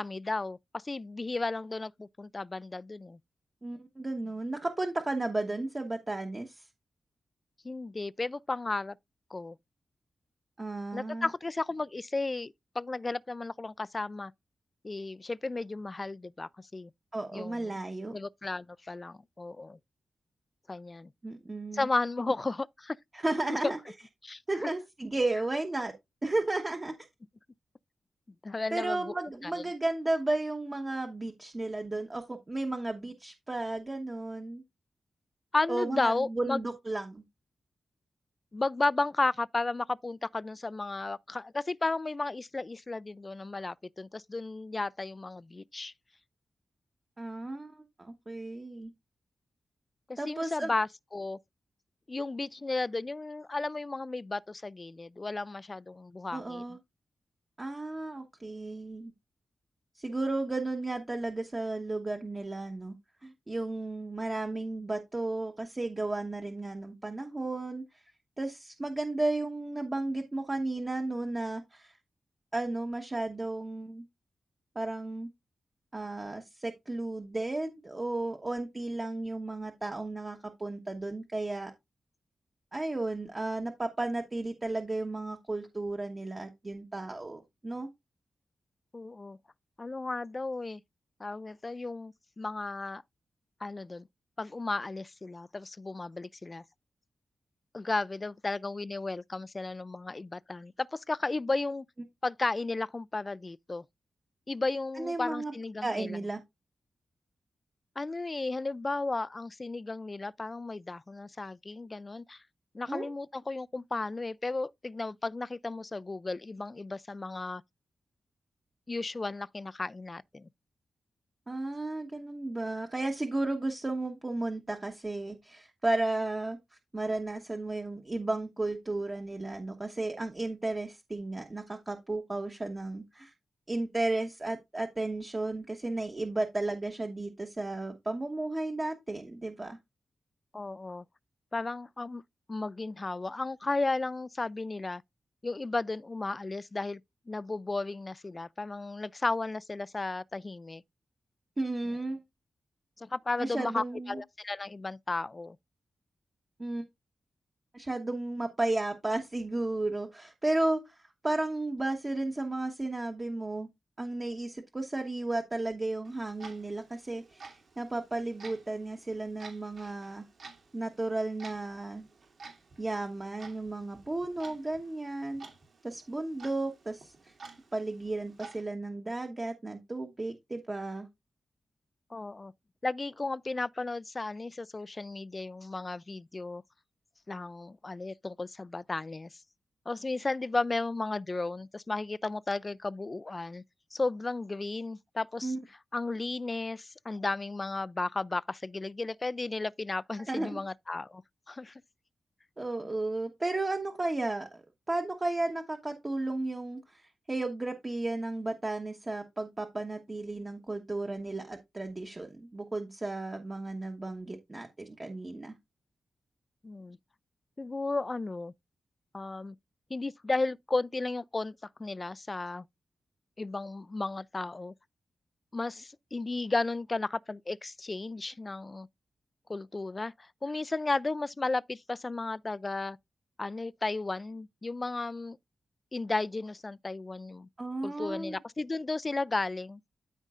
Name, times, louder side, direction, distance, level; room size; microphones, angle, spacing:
voice 1, 0.0-3.2 7.6-9.0 9.3-9.6 10.9-14.3 14.8-16.9 17.3-17.7 18.1-19.8 20.7-21.1 21.7-23.0 23.5-23.7 24.2-24.4 28.4-29.1 29.4-29.5 35.5-36.6 38.5-45.9 50.1-51.4 52.1-56.8 88.9-89.4 89.8-90.8 91.2-93.0 93.6-94.1 94.4-96.6 97.7-101.9 102.2-103.8 104.5-106.2 108.0-112.4 112.7-117.6 118.9-120.5 140.5-141.0 141.5-142.2 142.5-145.0 145.4-147.0 147.3-150.8 153.0-155.6 182.1-182.5 182.8-186.6 187.3-189.4 189.9-193.6 193.9-195.5 195.9-201.8 202.8-202.9 216.6-217.0 217.6-218.5 219.1-219.6 219.9-222.7 223.4-224.7 225.5-228.9 229.5-233.0 233.4-235.4 235.9-237.5 237.8-239.8, left 3 dB, 30° left, 0.3 m, -34 dB
voice 2, 3.6-6.7 10.6-11.3 17.1-18.1 21.2-21.9 23.1-23.8 24.5-25.9 26.2-26.9 28.7-34.6 35.7-37.2 47.2-48.9 50.2-50.7 56.3-56.8 57.6-59.1 60.0-62.9 63.2-67.8 68.4-72.0 72.5-74.0 74.7-75.3 75.9-81.7 82.7-87.9 105.0-105.5 105.8-106.4 112.9-113.1 121.5-126.6 126.9-133.3 133.7-139.8 151.6-152.2 153.4-154.2 156.6-156.8 157.7-163.7 164.0-170.2 170.7-172.1 172.8-175.4 175.8-177.3 177.7-181.1 195.4-195.6 200.3-200.6 202.6-204.6 204.9-215.5 237.6-238.4, right 2 dB, 25° right, 1.1 m, -34 dB
Clock, 166.0-178.6, right 4 dB, 65° right, 2.8 m, -52 dB
12.5 x 5.3 x 2.5 m
wide cardioid pair, 95°, 0 cm